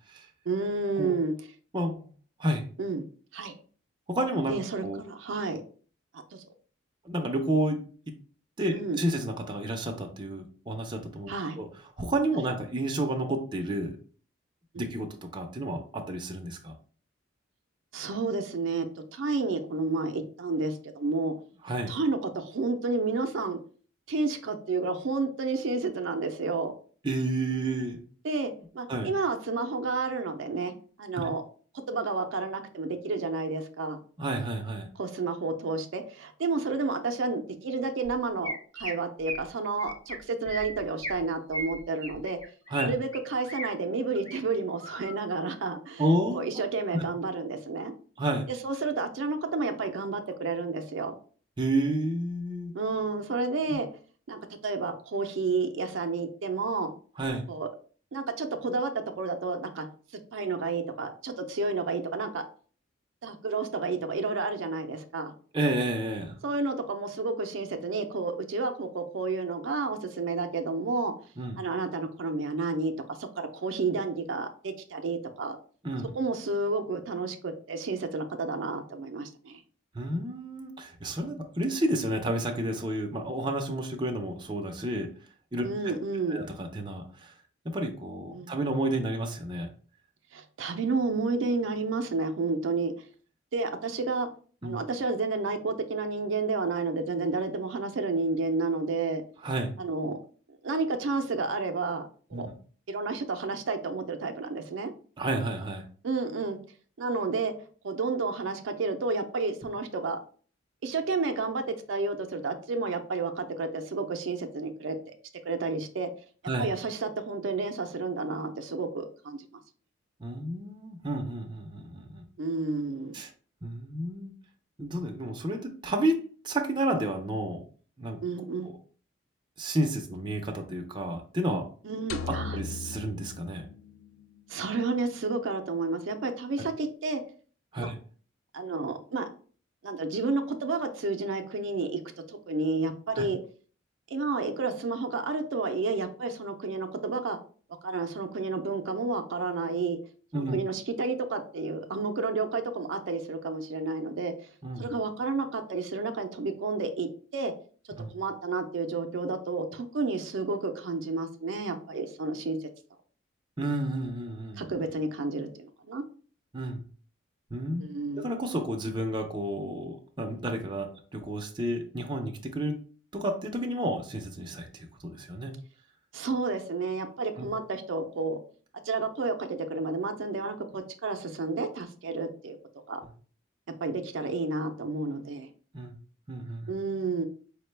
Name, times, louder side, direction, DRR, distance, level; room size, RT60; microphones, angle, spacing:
voice 1, 0.5-1.3 2.8-3.0 3.3-3.5 4.5-5.6 6.3-6.4 8.7-9.0 11.3-11.6 14.7-14.9 17.9-18.9 19.1-21.3 21.9-23.6 24.1-26.7 28.2-30.7 31.0-31.4 31.9-34.0 35.0-42.4 42.8-46.0 46.3-47.9 48.5-51.2 52.7-53.9 54.3-56.9 57.5-57.7 58.1-59.9 60.3-62.4 63.2-65.3 66.4-71.1 71.6-72.9 73.4-75.6 76.1-79.6 85.6-86.5 88.3-88.6 90.3-92.9 93.5-94.3 94.6-99.2 99.8-100.2 100.6-102.5 102.9-104.9 106.0-106.6 107.0-107.5 107.8-110.2 110.8-115.1 115.4-116.1 116.6-119.4 122.4-123.2 128.2-128.7 131.8-132.6 134.5-137.2 137.8-137.9 138.5-139.3 139.8-142.0 142.3-143.4 144.1-147.4 147.8-150.0 150.4-154.3 154.8-157.5 158.1-162.6 164.6-166.0 167.8-168.3 176.1-178.4 178.8-182.6 182.9-183.0 183.8-185.5 186.7-187.3, right 3 dB, 75° right, 5 dB, 0.4 m, -31 dB
voice 2, 1.7-2.1 2.4-2.7 4.1-4.5 4.8-5.0 7.0-7.8 8.6-11.3 11.6-11.7 12.0-14.0 14.8-15.1 15.3-16.7 21.6-21.9 27.0-28.0 28.9-29.1 31.2-31.3 34.2-34.9 42.7-42.9 46.0-46.4 46.9-47.1 48.2-48.4 51.6-52.7 53.7-53.8 57.2-57.5 65.5-66.4 71.4-71.6 75.8-76.0 79.9-85.1 85.5-85.9 86.3-87.3 87.7-89.7 94.6-94.8 99.4-99.7 102.3-102.5 105.2-105.9 116.5-116.7 120.2-122.2 123.1-123.3 123.6-124.3 124.8-126.2 126.4-127.6 128.0-128.2 128.6-128.7 129.6-131.7 132.5-133.7 137.7-138.0 150.3-150.6 154.6-154.9 158.0-158.1 163.6-164.6 166.5-166.8 167.5-167.9 168.1-172.8 173.1-175.5 177.4-177.5 185.7-185.9 186.3-186.7, right 1 dB, 25° right, 2 dB, 0.5 m, -31 dB
Chirp tweet, 38.0-38.1 38.4-38.9 39.2-39.5 39.8-40.2 40.5-41.2 41.5-42.9 43.1-43.7 44.1-44.4 44.8-45.2, right 1 dB, 20° left, 0.8 m, -36 dB
sound 1, 132.1-134.4, left 5 dB, 85° left, 0.4 m, -38 dB
4.7 x 2.1 x 3.2 m, 0.42 s
head